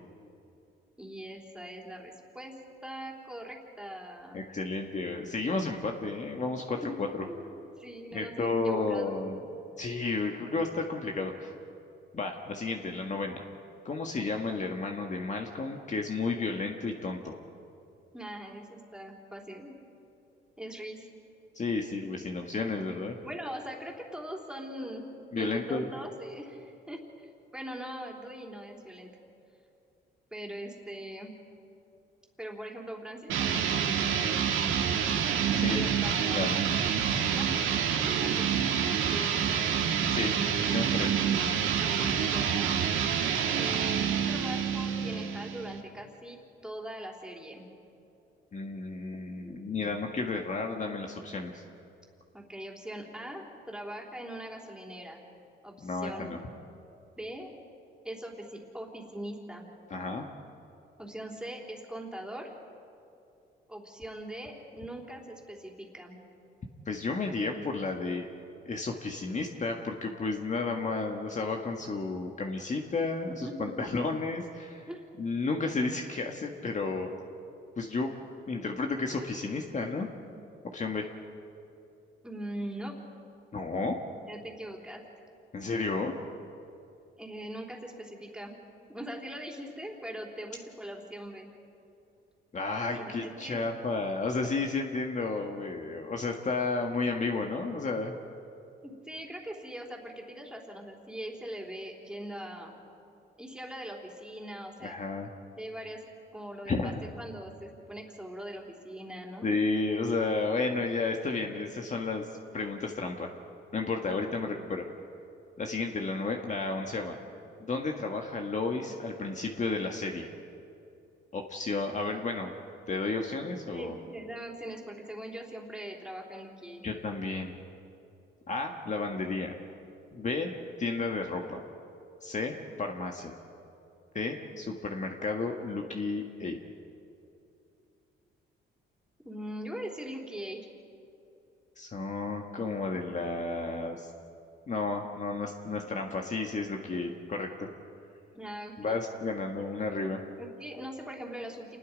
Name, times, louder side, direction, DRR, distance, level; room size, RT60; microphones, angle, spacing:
voice 1, 1.0-2.5 2.8-4.4 6.8-7.0 7.3-7.5 7.8-9.1 12.3-12.4 18.1-19.8 20.6-21.1 23.2-25.1 25.3-29.1 30.3-31.3 32.4-34.4 35.6-36.7 37.3-37.6 38.0-38.5 39.0-39.2 41.8-42.7 43.5-47.7 49.4-50.0 52.3-55.2 55.6-56.3 57.2-57.5 58.0-59.6 61.0-62.5 63.7-66.2 73.3-74.0 74.9-75.0 82.2-82.9 84.3-85.0 87.2-88.5 88.9-91.5 92.9-93.6 98.8-102.8 103.4-105.0 105.6-106.0 106.3-109.5 114.3-114.7 123.7-126.8 139.2-140.6 148.3-149.0 150.4-151.8, right 1 dB, 5° right, 0 dB, 3.8 m, -41 dB
voice 2, 4.3-7.3 8.1-9.4 9.8-11.5 12.1-13.4 13.8-17.3 21.5-23.1 25.3-25.8 35.6-35.9 36.3-36.6 40.1-41.3 48.5-51.6 55.8-56.4 59.9-60.3 66.8-68.3 68.6-74.8 75.2-77.1 77.8-78.1 78.5-80.1 80.7-81.1 83.5-84.0 85.5-86.1 92.5-98.2 104.8-105.3 106.6-107.0 109.4-112.3 112.5-113.3 113.7-114.8 115.6-117.2 117.6-120.3 121.3-122.5 122.9-124.0 126.8-127.5 128.5-129.6 130.1-131.6 132.2-133.3 134.1-136.6 141.8-144.1 144.7-147.7 148.8-150.2, left 3 dB, 35° left, 2 dB, 1.6 m, -32 dB
sound 1, 33.3-45.8, right 7 dB, 80° right, 1.8 m, -28 dB
28.5 x 20.0 x 5.2 m, 2.7 s
cardioid pair, 90°, 20 cm